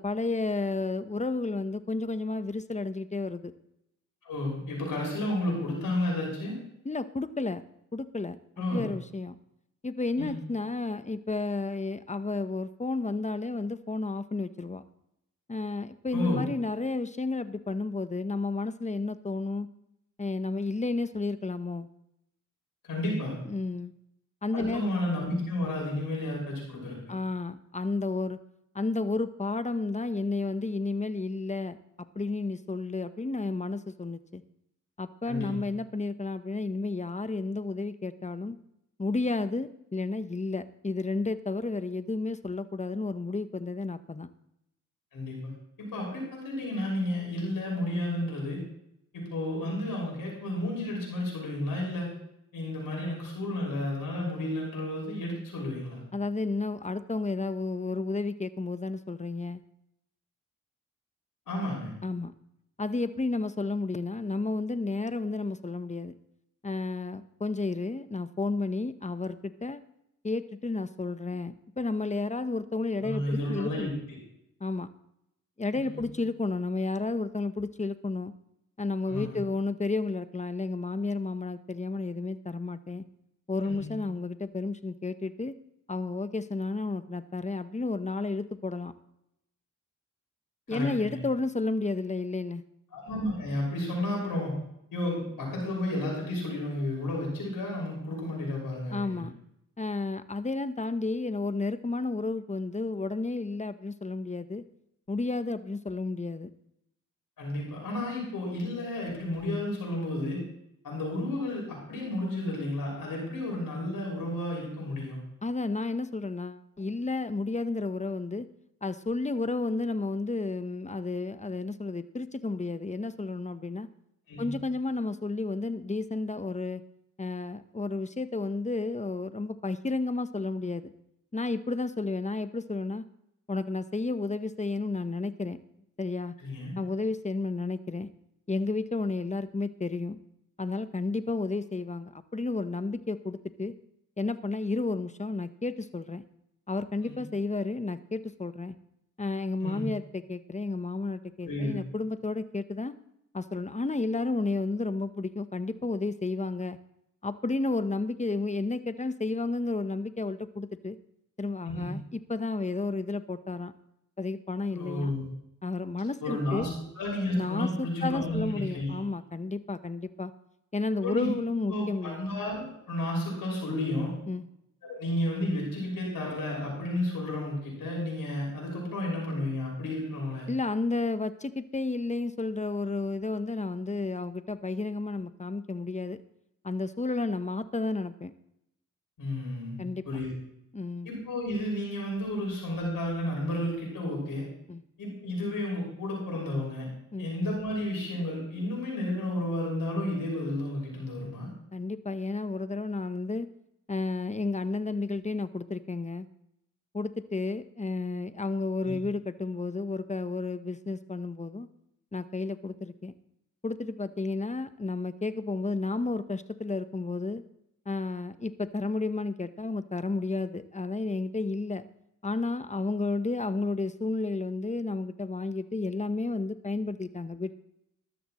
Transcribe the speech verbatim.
பழைய உறவுகள் வந்து கொஞ்சம் கொஞ்சமா விரிசல் அடைஞ்சுக்கிட்டே வருது. ஓ! இப்ப கடைசில உங்களுக்கு குடுத்தாங்களா ஏதாச்சு? இல்ல குடுக்கல, குடுக்கல. ஓ! அது வேற விஷயம். இப்ப ம். என்னாச்சுன்னா, இப்ப எ அவ ஒரு ஃபோன் வந்தாலே வந்து ஃபோன ஆஃப் பண்ணி வச்சுருவா. அ இப்ப ஓ! இந்த மாரி நெறைய விஷயங்கள் அப்படி பண்ணும்போது, நம்ம மனசுல என்ன தோணும்? அ நம்ம இல்லைன்னே சொல்லியிருக்கலாமோ? கண்டிப்பா. ம். அந்த நேரம் அடுத்தவங்க மேல நம்பிக்கையும் வராது. இனிமேல் யாருக்காச்சும் குடுக்குறக்கு. ஆ அந்த ஒரு அந்த ஒரு பாடம் தான் என்னைய வந்து இனிமேல் இல்ல அப்படின்னு நீ சொல்லு அப்படின்னு என் மனசு சொன்னுச்சு. அப்ப கண்டிப்பா. நம்ம என்ன பண்ணியிருக்கலாம் அப்படின்னா, இனிமே யார் எந்த உதவி கேட்டாலும், முடியாது, இல்லன்னா இல்ல. இது ரெண்டு தவிர வேற எதுவுமே சொல்லக்கூடாதுன்னு ஒரு முடிவுக்கு வந்ததே நான் அப்பதான். கண்டிப்பா. இப்ப அப்படி பார்த்துக்கிட்டீங்கன்னா, நீங்க இல்ல முடியாதுன்றது, இப்போ வந்து அவங்க கேட்கும்போது மூஞ்சில அடிச்ச மாரி சொல்லுவீங்களா? இல்ல இந்த மாரி எனக்கு சூழ்நிலை, அதனால முடியலன்றத எடுத்து சொல்லுவீங்களா? அதாவது இன்னும் அடுத்தவங்க ஏதாவது ஒரு உதவி கேட்கும்போது தானே சொல்றீங்க? ஆமாங்க. ஆமா. அது எப்படி நம்ம சொல்ல முடியும்னா, நம்ம வந்து நேரா வந்து நம்ம சொல்ல முடியாது. அ "கொஞ்சம் இரு, நான் ஃபோன் பண்ணி அவர்கிட்ட கேட்டுட்டு நான் சொல்றேன்." இப்ப நம்மள யாராவது ஒருத்தவங்கள ஆ இடையில இது பிடிச்சு ஒரு நல்ல இழுக்கணும். யுக்தி. ஆமா. இடையில ம். புடிச்சு இழுக்கணும். நம்ம யாராவது ஒருத்தவங்கள புடிச்சு இழுக்கணும். அ நம்ம வீட்டு ஆமாங்க. ஒண்ணு பெரியவங்களா இருக்கலாம். இல்ல எங்க மாமியார், மாமனாருக்கு தெரியாம நான் எதுவுமே தரமாட்டேன். ஒரு ம். நிமிஷம் நான் உங்ககிட்ட பெர்மிஷன் கேட்டுட்டு, அவங்க ஓகே சொன்னாங்கன்னா, உனக்கு நான் தரேன் அப்படின்னு ஒரு நாள இழுத்து போடலாம். ஏன்னா கரெக்ட்டுங்க. எடுத்த உடனே சொல்ல முடியாதுல்ல இல்லைன்னு. ஆமாமாங்க. அப்படி சொன்னா அப்புறம், ஐயோ! பக்கத்துல போய் எல்லாத்துட்டயும் சொல்லிருவாங்க. இவ இவ்ளோ வச்சிருக்கா, நமக்கு குடுக்க மாட்டேங்கிறா பாருங்க ஆமா. அப்படின்னு. அ அதையெல்லாம் தாண்டி என்ன ஒரு நெருக்கமான உறவுக்கு வந்து உடனே இல்ல அப்படின்னு சொல்ல முடியாது. முடியாது அப்படின்னு சொல்ல முடியாது. கண்டிப்பா. ஆனா இப்போ இல்ல இப்படி முடியாதுன்னு சொல்லும்போது, அந்த உறவுகள் அப்படியே முடிஞ்சுது இல்லைங்களா? அது எப்படி ஒரு நல்ல உறவா இருக்க முடியும்? அதான் நான் என்ன சொல்றேன்னா, இல்ல முடியாதுங்கிற உறவு வந்து, அது சொல்லி உறவு வந்து நம்ம வந்து ம் அது அத என்ன சொல்றது? பிரிச்சுக்க முடியாது. என்ன சொல்லணும் அப்டின்னா, ம். கொஞ்சம் கொஞ்சமா நம்ம சொல்லி வந்து டீசென்ட்டா ஒரு அ ஒரு விஷயத்த வந்து ஒ ரொம்ப பகிரங்கமா சொல்ல முடியாது. நான் இப்படிதான் சொல்லுவேன். நான் எப்படி சொல்லுவேன்னா, "உனக்கு நான் செய்ய உதவி செய்யணும்னு நான் நெனைக்கிறேன். சரியா? சரிங்க. நான் உதவி செய்யணும்னு நெனைக்கிறேன். எங்க வீட்ல உன்ன எல்லாருக்குமே தெரியும். அதனால கண்டிப்பா உதவி செய்வாங்க." அப்படின்னு ஒரு நம்பிக்கைய குடுத்துட்டு, என்ன பண்ணேன், "இரு ஒரு நிமிஷம் நான் கேட்டு சொல்றேன். அவர் கண்டிப்பா ம். செய்வாரு. நான் கேட்டு சொல்றேன். அ எங்க ம். மாமியார்ட்ட கேட்கிறேன், எங்க மாமனார்ட்ட கேட்கிறேன். புரியுது. என் குடும்பத்தோட கேட்டு தான் நான் சொல்லணும். ஆனா எல்லாரும் உன்னைய வந்து ரொம்ப பிடிக்கும். கண்டிப்பா உதவி செய்வாங்க." அப்படின்னு ஒரு நம்பிக்கை இவங்க என்ன கேட்டாலும் செய்வாங்கங்கிற ஒரு நம்பிக்கை அவள்ட்ட குடுத்துட்டு, திரும்ப ஆஹா! ம். இப்பதான் அவ ஏதோ ஒரு இதுல போட்டாராம். இப்போதைக்கு பணம் ஓ! இல்லையாம். அவர் மனசு ஒரு இருக்கு. நாசூக்கா நீங்க சொன்னா நாசூக்கா தான் சொல்ல புரிஞ்சுப்பாங்கன்னு முடியும். நெனைக்கிறீங்க. ஆமா. கண்டிப்பா, கண்டிப்பா. ஏன்னா அந்த இப்போ நீங்க உறவுகளும் இவ்ளோ முக்கியம் இல்லையா? பண்பா, ஒரு நாசூக்கா சொல்லியும், ம். நீங்க வந்து வச்சுக்கிட்டே தரல அப்படின்னு சொல்றவங்க கிட்ட, நீங்க அதுக்கப்புறம் என்ன பண்ணுவீங்க? அப்படி இருக்கிறவங்கள? இல்ல அந்த வச்சுக்கிட்டே இல்லைன்னு சொல்ற ஒரு இத வந்து நான் வந்து அவகிட்ட பகிரங்கமா நம்ம காமிக்க முடியாது. அந்த சூழல நான் மாத்த தான் நெனப்பேன். ம். கண்டிப்பா. புரியுது. ம். இப்போ இது நீங்க வந்து ஒரு சொந்தக்காரங்க, நண்பர்கள் கிட்ட ஓகே. ம். இப் இதுவே உங்க கூட பொறந்தவங்க, ம். எந்த மாரி விஷயங்கள் இன்னுமே நெருங்கின உறவா இருந்தாலும் இதே பதில் தான் உங்ககிட்ட இருந்து வருமா? கண்டிப்பா. ஏன்னா ஒரு தடவ நான் வந்து அ எங்க அண்ணன் தம்பிகள்ட்டயும் நான் குடுத்துருக்கேங்க. குடுத்துட்டு அ அவங்க ஒரு ம். வீடு கட்டும்போது, ஒரு க ஒரு பிசினஸ் பண்ணும்போதும் நான் கையில குடுத்துருக்கேன். குடுத்துட்டு பார்த்தீங்கன்னா, நம்ம கேட்க போம்போது நாம ஒரு கஷ்டத்துல இருக்கும்போது, அ இப்ப தர முடியுமான்னு கேட்டா, அவங்க தர முடியாது. அதான் என்கிட்ட இல்ல. ஆனா அவங்களுடைய அவங்களுடைய சூழ்நிலைகள் வந்து நம்மகிட்ட வாங்கிட்டு எல்லாமே வந்து பயன்படுத்திக்கிட்டாங்க.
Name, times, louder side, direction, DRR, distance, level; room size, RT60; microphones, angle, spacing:
voice 1, 0.0-3.5 6.8-7.6 7.9-9.4 9.8-14.8 15.5-19.7 20.2-21.9 23.4-23.9 24.4-24.8 27.1-28.4 28.7-31.8 32.1-34.4 35.0-38.6 39.0-44.3 56.1-59.6 62.0-62.3 62.8-66.1 66.6-69.8 70.2-73.9 74.6-74.9 75.6-78.3 78.8-83.0 83.5-85.5 85.9-88.9 90.7-92.6 98.9-99.4 99.8-104.6 105.1-106.5 115.4-118.5 118.8-123.9 124.4-126.8 127.2-130.9 131.3-133.0 133.5-135.6 136.0-136.3 136.8-138.1 138.5-140.2 140.6-143.7 144.2-146.2 146.7-148.7 149.2-152.9 153.3-156.8 157.2-161.0 161.4-163.7 164.2-165.1 165.6-166.7 167.4-170.3 170.7-172.2 174.3-174.5 180.5-186.2 186.6-188.3 189.8-190.0 190.7-191.1 194.7-194.8 197.1-197.3 201.7-203.5 203.9-206.3 206.9-211.7 212.1-213.2 213.6-217.4 217.9-221.8 222.2-227.5, left 3 dB, 20° left, 12 dB, 1.0 m, -32 dB
voice 2, 4.2-6.6 8.6-8.9 10.1-10.4 16.1-16.4 22.8-23.4 24.5-27.1 35.3-35.7 45.1-45.5 45.8-48.6 49.1-52.1 52.5-56.0 61.5-61.9 73.0-74.2 75.7-76.1 79.0-79.4 83.6-84.0 90.7-91.2 92.9-94.5 94.9-99.2 107.4-110.4 110.8-115.2 124.3-124.6 136.4-136.7 147.0-147.2 149.6-149.9 151.4-151.8 161.6-162.0 164.7-165.2 166.2-166.7 166.9-169.0 171.0-171.3 171.7-174.1 174.8-180.5 189.2-190.3 191.0-194.4 195.0-196.9 197.2-201.5 208.8-208.9, left 1 dB, 85° left, -3 dB, 5.9 m, -32 dB
14.0 x 12.5 x 3.1 m, 0.78 s
supercardioid pair, 40°, 33 cm